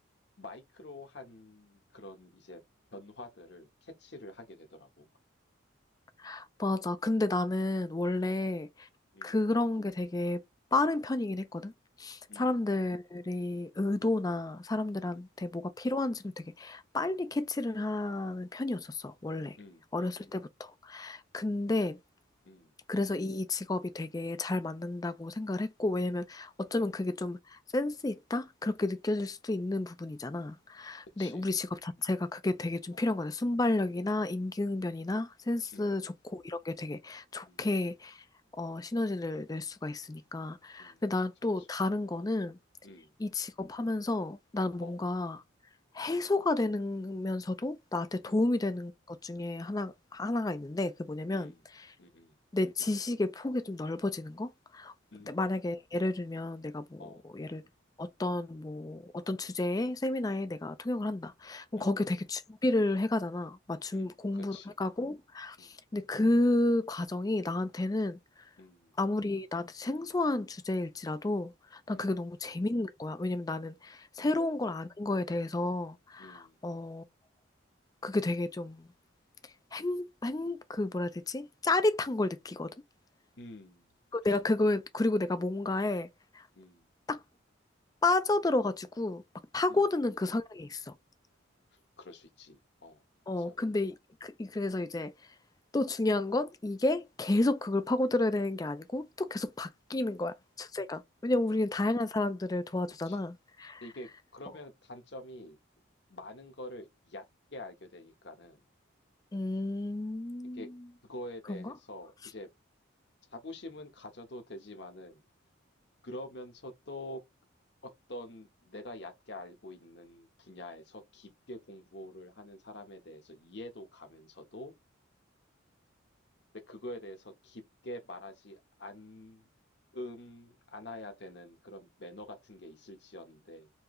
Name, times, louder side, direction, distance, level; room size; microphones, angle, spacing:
voice 1, 0.4-2.6 2.9-5.1 9.1-9.4 12.3-12.6 15.1-15.2 19.6-20.3 22.4-22.7 26.8-26.9 31.2-31.5 32.9-33.0 35.7-36.0 37.5-37.6 40.8-41.0 41.6-41.7 42.1-42.3 42.8-43.1 44.8-45.0 46.0-46.1 48.3-48.4 51.3-51.6 52.0-52.4 55.1-55.4 57.0-57.2 61.8-61.9 63.9-64.7 65.6-65.8 68.6-68.9 71.9-72.2 74.2-74.4 76.2-76.6 83.4-84.0 86.5-86.9 89.7-89.8 92.0-93.5 100.0-100.1 103.0-103.2 103.8-105.6 106.1-107.2 107.5-108.6 110.5-110.7 111.1-112.5 113.3-115.2 116.0-117.2 117.8-124.7 126.5-129.4 129.9-133.7, left 1 dB, 55° left, 1.0 m, -47 dB
voice 2, 6.2-8.9 9.2-10.4 10.7-11.7 12.0-19.6 19.9-22.0 22.9-38.2 38.6-42.6 43.2-45.4 45.9-51.9 52.5-54.9 55.3-57.6 58.0-68.2 69.0-77.0 78.0-78.9 79.7-82.7 84.1-86.1 86.3-86.5 87.1-87.2 88.0-89.2 89.5-90.9 93.3-95.1 95.7-103.8 109.3-110.7 111.5-111.7, left 2 dB, 20° left, 0.3 m, -31 dB
4.5 x 2.8 x 3.1 m
head